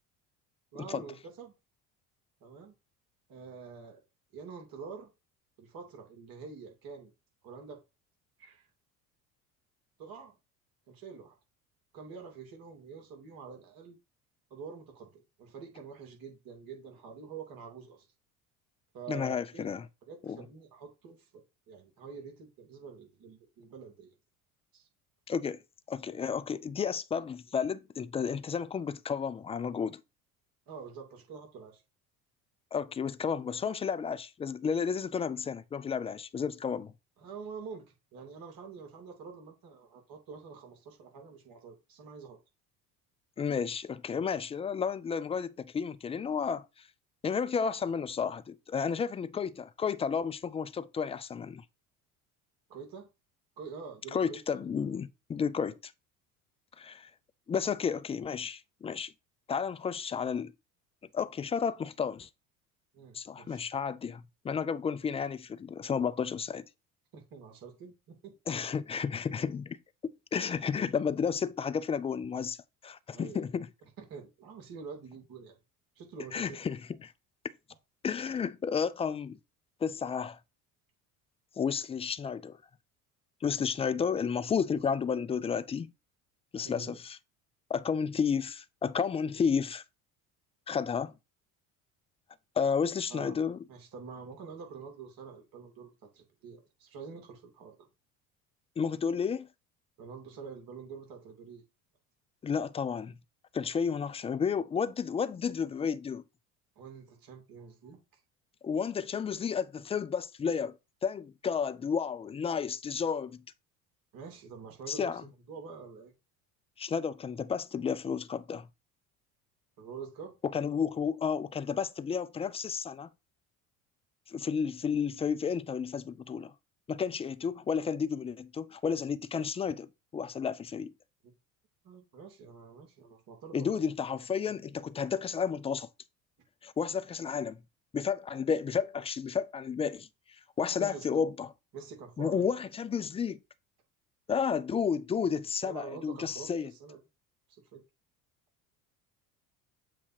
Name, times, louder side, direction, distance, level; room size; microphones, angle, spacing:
voice 1, 0.7-1.5 2.4-2.7 3.3-4.0 4.3-5.1 5.6-7.1 7.4-7.8 8.4-8.7 10.0-10.3 10.9-11.4 11.9-14.0 14.5-18.1 18.9-19.7 20.1-24.1 24.7-24.9 30.7-31.8 37.2-42.4 52.7-53.1 53.6-54.7 62.9-63.7 67.1-68.4 73.1-73.4 74.1-75.6 76.0-76.6 86.6-86.9 93.1-93.4 93.7-97.9 100.0-101.6 106.8-108.2 114.1-116.1 119.8-120.3 131.2-131.3 131.8-133.8 134.4-134.5 140.8-141.1 141.7-142.4 145.6-147.0 147.7-147.8, right 5 dB, 55° right, 2.7 m, -46 dB
voice 2, 19.1-19.9 20.2-20.4 25.3-25.6 25.9-30.0 32.7-36.9 43.4-46.6 47.2-51.6 54.1-55.9 56.8-57.1 57.5-59.1 59.5-60.5 61.1-62.3 63.1-66.7 68.5-69.8 70.0-72.6 72.8-73.7 76.3-77.1 78.0-79.4 79.8-80.4 81.6-82.6 83.4-85.9 86.5-87.2 87.7-89.8 90.7-91.1 92.6-93.6 98.8-99.5 102.4-103.1 103.5-106.2 108.6-110.8 111.0-113.4 114.9-115.2 116.8-118.7 120.4-123.1 124.3-126.5 126.9-130.9 133.5-135.9 136.6-137.6 137.9-140.1 140.6-141.5 142.2-143.4 144.3-146.7, left 6 dB, 15° left, 0.3 m, -32 dB
7.5 x 2.8 x 4.7 m
hypercardioid pair, 70°, 43 cm